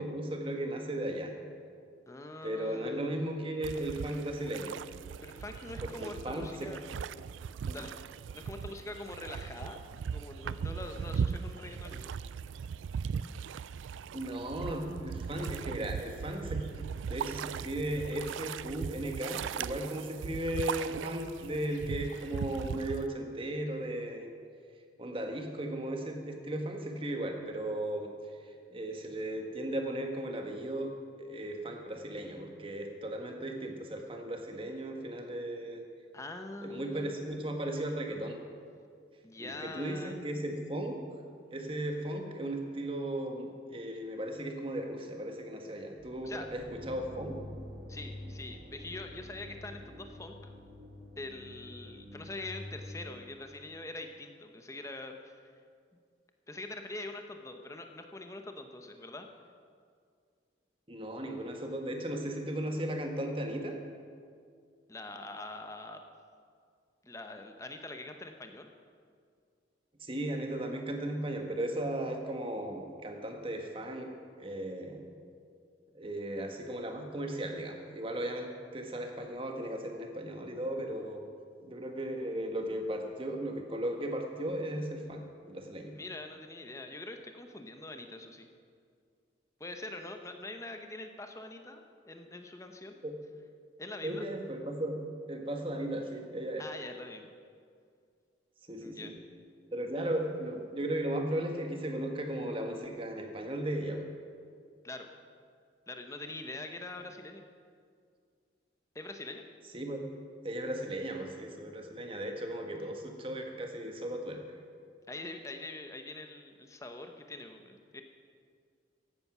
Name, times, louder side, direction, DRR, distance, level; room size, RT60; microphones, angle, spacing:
voice 1, 0.0-1.3 2.4-4.7 5.8-6.7 7.7-7.8 14.1-24.3 25.0-28.1 28.7-30.9 31.2-35.8 36.6-38.4 39.4-41.0 41.5-47.4 60.9-63.8 70.0-74.1 74.4-75.0 75.9-81.2 81.6-85.2 85.5-86.0 93.0-93.2 94.0-95.0 95.3-96.6 98.7-99.2 99.7-104.0 109.7-110.0 110.4-114.4, right 1 dB, 30° right, 3 dB, 1.5 m, -36 dB
voice 2, 2.1-3.2 5.2-6.8 7.7-7.9 8.3-9.8 10.1-12.1 36.1-37.6 39.2-40.2 46.2-46.5 47.9-50.3 51.2-55.5 56.5-59.3 64.9-66.0 67.0-68.7 85.9-88.5 89.6-93.0 93.8-94.3 96.6-97.3 98.8-99.1 104.8-105.1 105.9-107.4 108.9-109.4 115.1-118.0, left 2 dB, 15° left, 5 dB, 0.8 m, -44 dB
sound 1, 3.6-23.1, right 6 dB, 85° right, 0.3 m, -39 dB
sound 2, 46.0-53.8, left 1 dB, 45° right, 1.7 m, -47 dB
15.5 x 11.0 x 6.1 m, 2.2 s
head